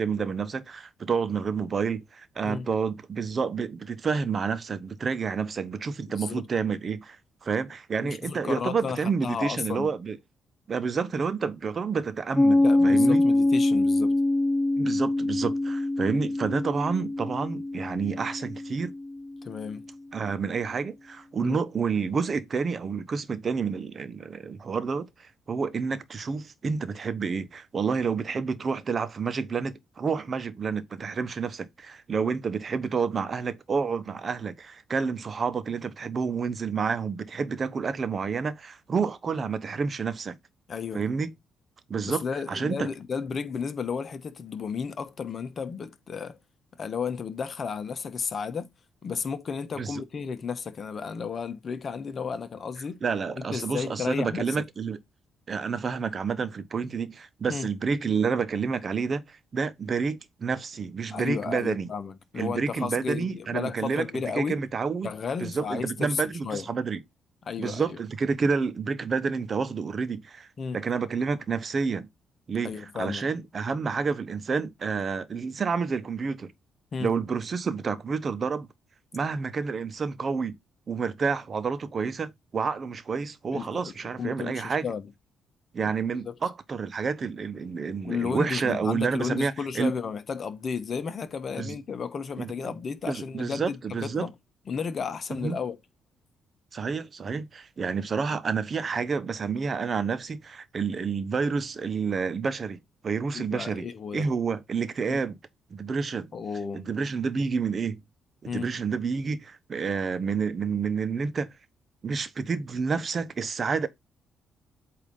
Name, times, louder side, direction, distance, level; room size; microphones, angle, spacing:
voice 1, 0.0-10.2 10.7-13.2 14.8-18.9 20.1-40.4 40.9-41.3 41.9-42.9 49.8-50.0 53.0-55.0 55.5-61.9 62.4-64.0 64.3-65.1 65.4-67.0 67.6-70.5 70.7-72.1 72.5-76.5 77.0-78.7 79.1-80.6 80.9-84.8 85.7-89.9 91.6-91.8 92.4-92.5 93.0-94.3 95.4-95.6 96.7-102.8 103.0-103.8 104.1-105.4 105.7-106.3 106.7-108.0 108.4-111.5 112.0-113.9, right 5 dB, 40° right, 0.9 m, -29 dB
voice 2, 6.1-6.4 8.0-9.9 12.6-14.1 19.4-19.8 21.4-21.6 40.7-41.0 42.0-46.4 46.8-48.7 49.0-53.0 53.4-54.6 57.5-57.7 61.1-64.6 65.0-66.7 67.4-68.0 70.6-70.8 72.6-73.3 76.9-77.1 83.5-83.9 84.2-85.1 86.1-86.3 88.0-94.3 94.7-95.8 103.3-104.3 105.1-105.2 106.3-106.9 108.5-108.7, left 6 dB, 45° left, 1.1 m, -33 dB
Piano, 12.3-19.6, left 2 dB, 10° left, 0.4 m, -24 dB
8.3 x 2.8 x 5.3 m
cardioid pair, 90°, 0 cm